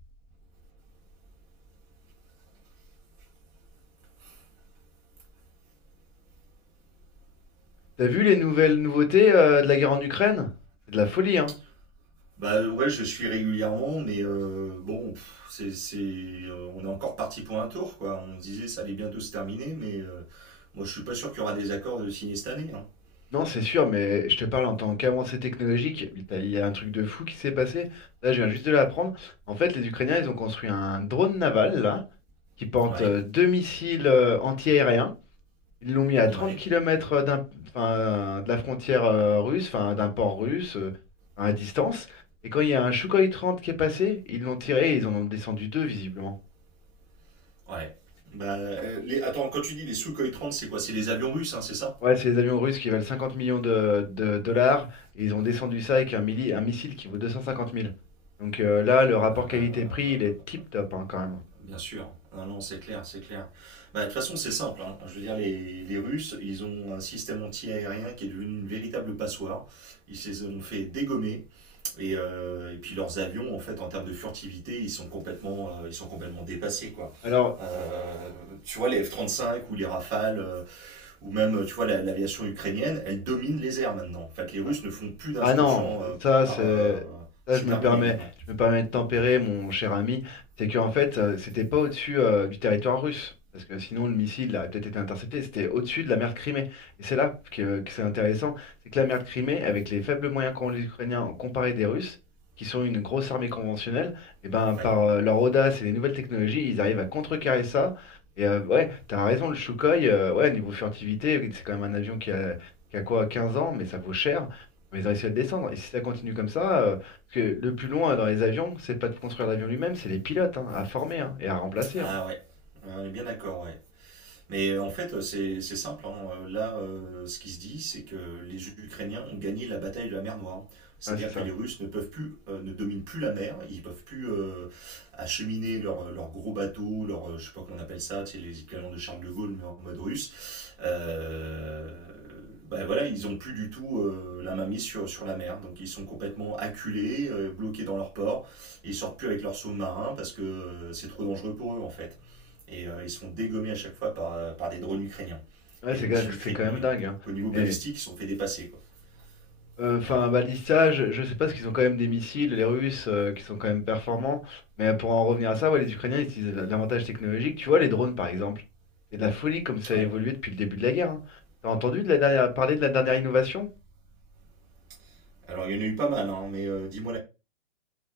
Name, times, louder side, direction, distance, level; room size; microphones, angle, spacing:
voice 1, 8.0-10.5 10.9-11.5 23.3-32.0 32.6-35.1 35.8-40.9 41.4-42.2 42.5-46.3 52.0-57.9 58.4-61.4 77.2-77.5 85.4-87.0 87.5-88.1 88.5-102.1 102.6-114.6 114.9-122.1 131.1-131.4 155.8-157.1 157.5-157.7 159.8-168.5 169.1-171.2 171.6-173.7, left 5 dB, 75° left, 0.8 m, -25 dB
voice 2, 12.4-22.8 32.9-33.1 36.3-36.6 47.7-47.9 48.3-51.9 59.3-60.0 61.6-86.2 86.5-87.2 87.5-88.3 104.7-104.9 121.9-122.4 122.8-155.4 155.9-156.9 157.3-158.7 160.0-160.2 169.8-170.1 175.5-177.2, right 3 dB, 10° right, 0.5 m, -33 dB
2.3 x 2.2 x 2.6 m
hypercardioid pair, 155°, 37 cm